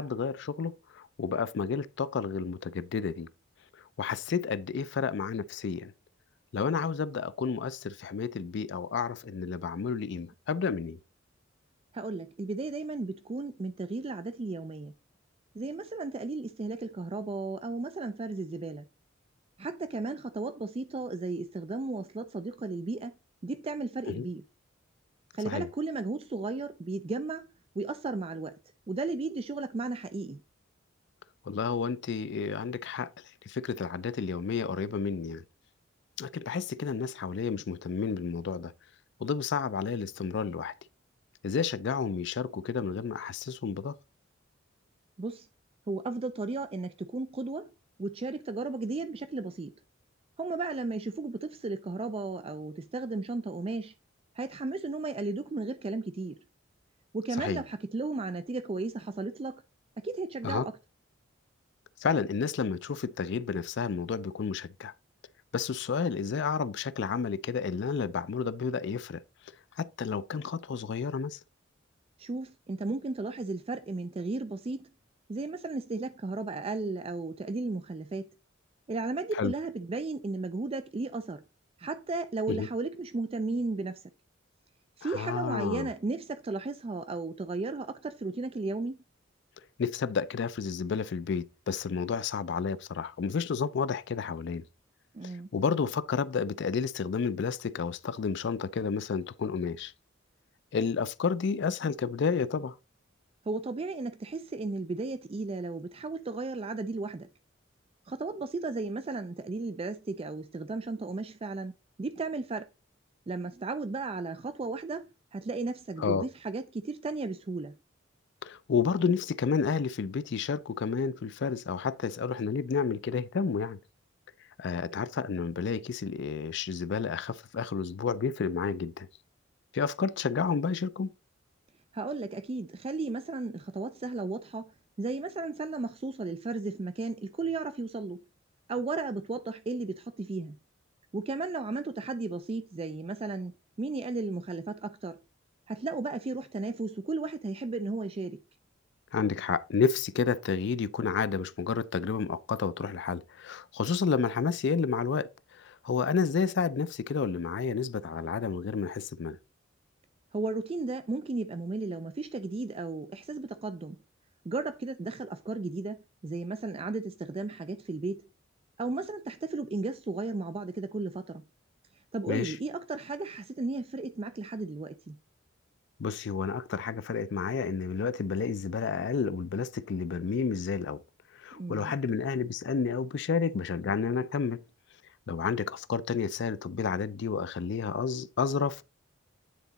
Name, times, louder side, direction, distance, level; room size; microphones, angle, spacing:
voice 1, 0.0-3.3 4.0-5.9 6.5-11.0 24.1-24.2 25.5-25.7 31.4-33.1 33.5-35.4 36.2-38.7 39.2-40.7 41.4-44.0 57.4-57.6 60.4-60.7 62.0-64.9 65.5-69.2 69.8-71.4 79.4-79.5 82.5-82.7 85.0-85.9 89.8-94.6 95.2-99.9 100.7-102.7 116.0-116.3 118.4-123.8 124.6-129.1 129.7-131.1 149.1-159.4 172.3-172.5 176.0-181.0 181.3-184.6 185.3-188.8, left 5 dB, 60° left, 0.4 m, -31 dB
voice 2, 11.9-14.9 15.5-18.9 19.6-23.2 23.4-24.4 25.3-27.5 27.8-28.6 28.9-30.4 45.2-45.5 45.9-47.7 48.0-49.8 50.4-53.9 54.4-56.4 57.1-59.6 60.0-60.8 72.2-74.9 75.3-78.3 78.9-81.4 81.8-84.0 85.0-89.0 95.1-95.5 103.4-107.3 108.1-111.7 112.0-112.7 113.3-117.7 131.9-138.2 138.7-140.6 141.1-143.5 143.8-145.2 145.7-148.4 160.3-164.0 164.5-168.3 168.8-171.4 172.1-175.2 181.5-182.0, right 3 dB, 30° right, 0.4 m, -34 dB
9.3 x 3.9 x 4.0 m
head